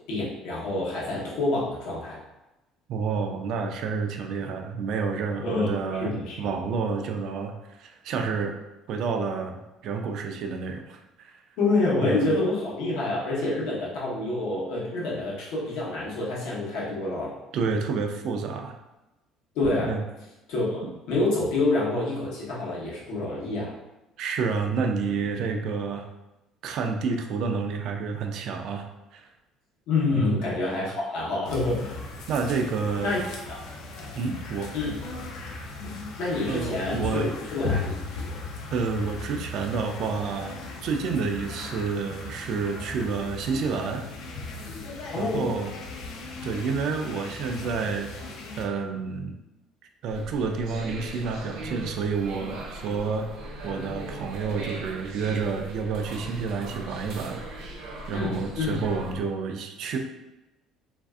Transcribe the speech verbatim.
电，然后还在脱网的状态。哦，那真是挺厉害的，没有任何呃，是的的，是的。网络就能像是回到了远古时期的那种。对，我也觉得我好厉害啊！而且日本的道路又，呃，日本的车比较难坐，它线路太多了。对，特别复杂。对，嗯，就没有走丢，然后一口气到了，也是不容易啊。是啊，那你这个看地图的能力还是很强啊。嗯，嗯，感觉还好，还好。那这那个，嗯，我嗯，那你目前去我去过哪里？呃，我之前的话，最近的一次是去了新西兰。然哦，后，对，因为我现在，嗯，呃，住的地方离新西兰比较近，所以我和我的朋友就是约着要不要去新西兰一起玩一玩，然后最后我们嗯就一起去。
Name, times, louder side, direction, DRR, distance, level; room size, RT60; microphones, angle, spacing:
voice 1, 0.1-2.2 5.4-6.5 11.6-17.3 19.5-19.9 20.5-20.8 21.1-23.7 29.9-32.0 33.0-33.2 34.7-34.9 35.8-35.9 36.2-38.0 45.1-45.5 58.1-58.8, left 2 dB, 80° left, -6 dB, 0.9 m, -27 dB
voice 2, 2.9-6.1 6.4-8.5 8.9-11.3 12.0-12.2 17.5-18.7 19.9-20.0 20.8-20.9 24.2-26.0 26.6-28.9 29.1-29.3 30.1-30.3 32.3-33.2 34.1-34.7 36.5-37.3 38.7-44.0 45.2-45.7 46.4-48.1 48.6-49.4 50.0-53.3 53.6-57.4 58.1-60.0, right 5 dB, 55° right, 4 dB, 0.3 m, -29 dB
sound 1, 31.4-48.7, left 3 dB, 60° left, 0.5 m, -37 dB
sound 2, 50.1-59.2, right 1 dB, 80° right, 0.8 m, -39 dB
3.2 x 2.5 x 2.3 m, 0.99 s
cardioid pair, 150°, 0 cm